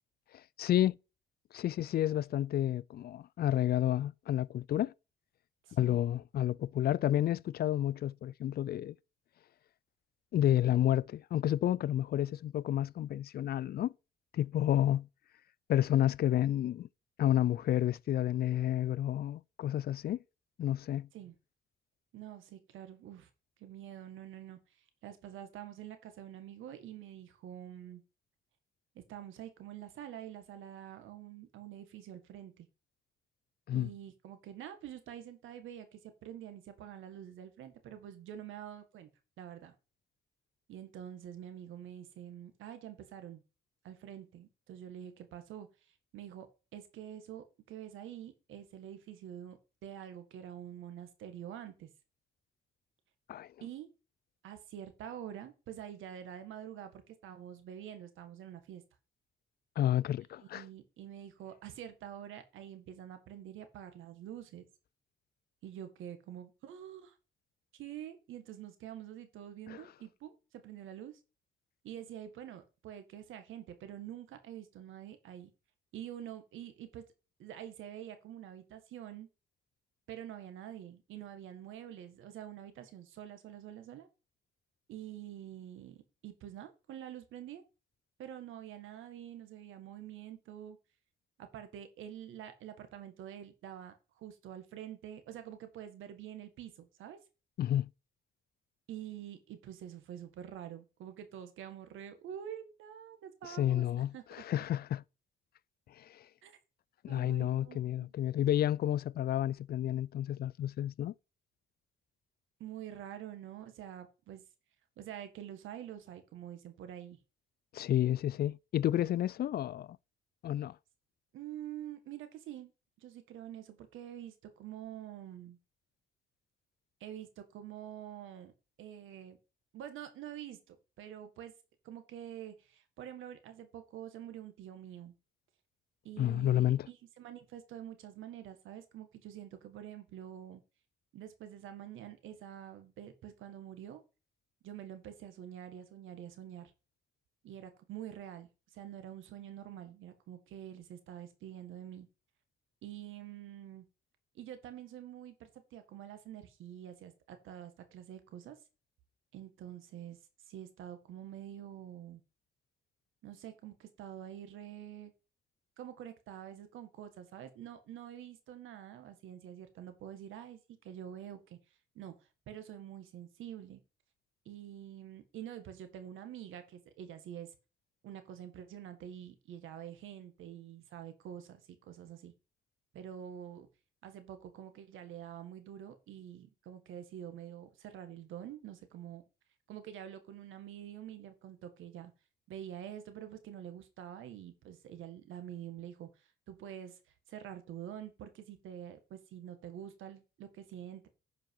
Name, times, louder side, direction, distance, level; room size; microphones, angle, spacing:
voice 1, 0.6-1.0 1.5-4.9 5.7-9.0 10.3-13.9 14.3-15.1 15.7-16.9 17.2-20.2 20.6-21.1 33.7-33.9 53.3-53.5 59.8-60.6 69.7-69.8 97.6-97.9 103.5-105.0 106.0-106.1 107.0-111.1 117.7-119.9 120.4-120.7 136.2-136.9, left 12 dB, 50° left, 0.4 m, -30 dB
voice 2, 5.6-6.0 21.1-21.4 22.1-23.3 23.6-24.6 25.0-28.0 29.0-32.7 33.7-39.1 39.4-39.7 40.7-43.4 43.8-45.7 46.1-51.9 53.6-53.9 54.4-58.8 60.4-64.6 65.6-67.1 67.7-71.2 71.8-75.5 75.9-77.0 77.4-79.3 80.1-84.1 84.9-87.6 88.2-90.8 91.4-97.2 98.9-103.9 104.1-104.5 106.4-106.5 107.1-108.1 112.6-114.4 115.0-117.2 121.3-122.7 123.0-125.6 127.0-128.5 128.8-129.4 129.7-131.5 131.8-135.1 136.0-140.6 141.1-144.0 144.6-146.7 147.4-148.5 148.7-152.1 152.8-153.9 154.4-158.6 159.3-160.2 160.5-162.2 163.2-165.1 165.8-171.6 172.0-173.8 174.5-177.5 178.0-182.3 182.9-183.7 184.0-189.2 189.7-192.1 192.5-196.1 196.5-197.0 197.3-201.1, right 10 dB, 85° right, 1.7 m, -47 dB
10.0 x 5.3 x 4.7 m
cardioid pair, 90°, 20 cm